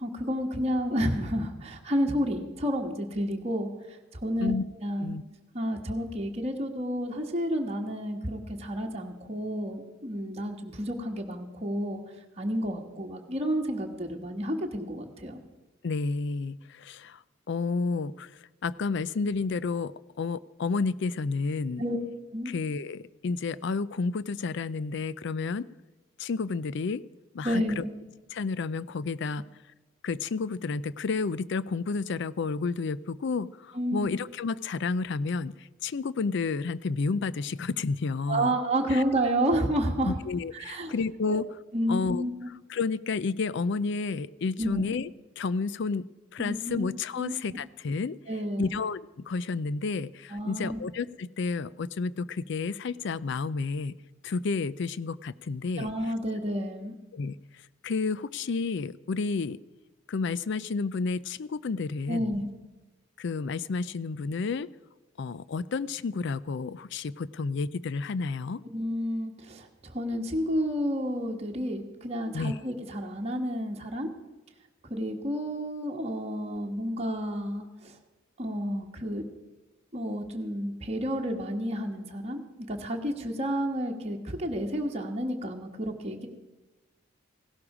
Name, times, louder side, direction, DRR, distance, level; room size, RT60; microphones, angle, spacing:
voice 1, 0.0-3.7 4.1-5.1 5.5-12.0 12.4-15.4 21.8-22.0 22.3-22.5 27.4-27.8 33.7-34.1 38.3-40.1 40.5-40.9 41.2-41.4 41.7-42.5 44.6-44.8 46.4-46.9 47.2-47.3 48.3-48.8 50.3-50.8 55.8-56.9 62.1-62.5 68.7-74.1 74.8-78.0 78.4-79.2 79.9-82.4 82.7-86.3, equal, 30° right, 1 dB, 1.4 m, -30 dB
voice 2, 15.8-17.2 17.5-21.8 22.5-25.7 26.2-27.0 27.3-27.8 28.3-29.4 30.0-38.6 38.9-39.0 40.0-41.5 41.9-42.2 42.7-45.1 45.4-48.2 48.6-49.0 49.3-53.9 54.2-55.9 57.1-57.3 57.8-59.6 60.1-62.3 63.2-64.7 65.2-68.6 72.3-72.6, left 4 dB, 60° left, 19 dB, 0.4 m, -31 dB
16.5 x 12.0 x 4.9 m, 1.1 s
head